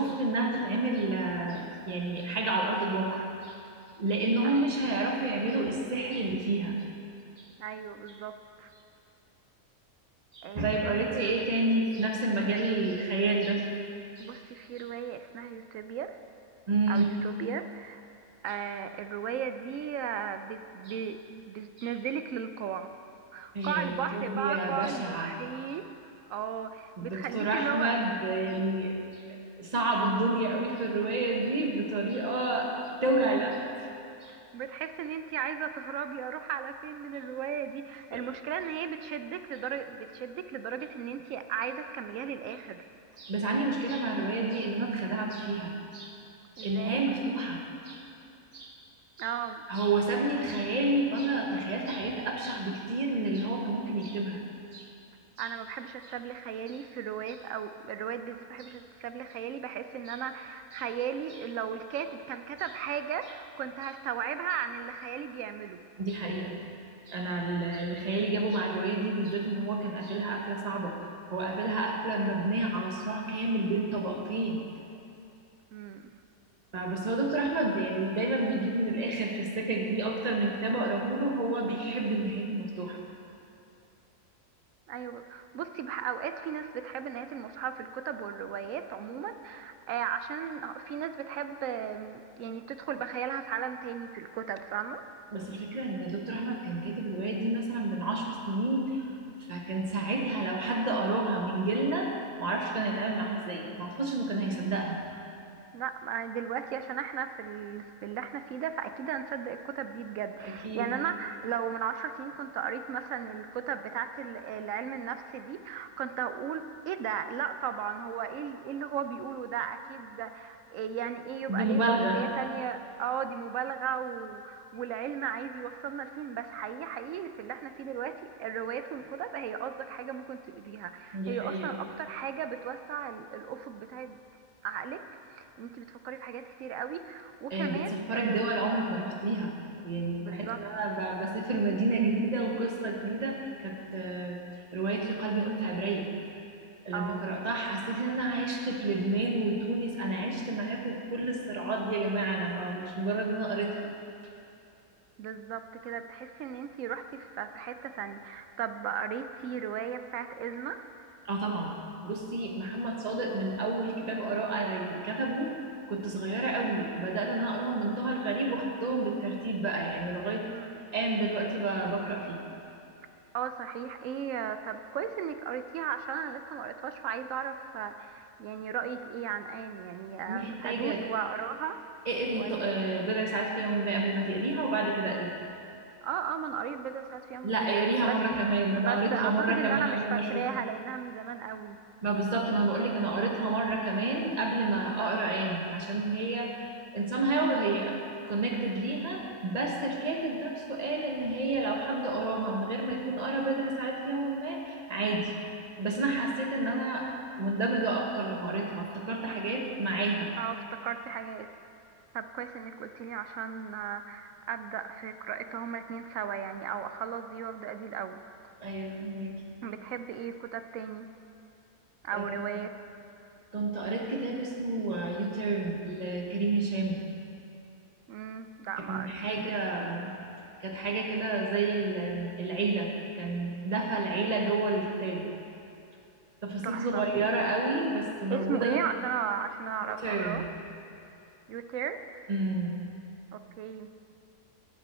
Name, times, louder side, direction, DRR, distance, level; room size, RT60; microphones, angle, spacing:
voice 1, 0.0-3.6 4.0-6.8 7.4-7.5 10.3-13.6 14.2-14.3 16.7-17.0 20.9-21.0 21.8-21.9 23.5-25.3 27.0-33.9 34.2-34.3 38.1-38.2 43.2-46.1 46.6-48.0 48.5-48.7 49.2-49.3 49.7-54.4 54.7-54.9 55.4-55.5 60.1-60.2 60.7-60.8 66.0-66.6 67.1-71.0 71.3-74.6 76.7-83.0 95.3-102.1 102.4-105.0 110.4-110.9 121.5-122.3 131.1-131.8 137.5-139.6 139.8-146.1 146.8-153.8 161.2-161.8 162.0-165.5 165.9-170.5 170.9-172.4 180.3-181.1 182.1-185.3 187.4-190.4 192.0-198.0 198.3-205.4 205.8-207.1 207.4-210.3 218.6-219.4 222.1-222.6 223.5-227.0 228.9-230.2 230.6-235.3 236.4-238.8 240.0-240.5 242.3-242.8, right 2 dB, 30° right, 1 dB, 1.1 m, -30 dB
voice 2, 4.4-4.8 7.6-8.7 10.4-11.4 12.8-13.1 14.2-16.2 16.9-18.0 18.4-22.9 23.3-25.9 26.3-27.9 34.5-42.9 46.6-47.0 49.2-49.7 55.4-65.8 75.7-76.1 84.9-95.0 105.7-121.8 122.1-134.2 134.6-135.0 135.3-138.4 140.2-140.6 146.9-147.3 155.2-160.9 170.5-170.8 173.3-181.9 182.3-182.9 186.0-187.7 188.0-188.4 188.8-191.8 210.4-211.5 212.1-218.2 219.6-221.1 222.0-222.7 228.1-229.6 236.6-237.0 238.3-240.4 241.5-242.0 243.3-243.9, right 9 dB, 70° right, 10 dB, 0.9 m, -36 dB
14.0 x 8.0 x 4.2 m, 2.7 s
omnidirectional pair, 1.6 m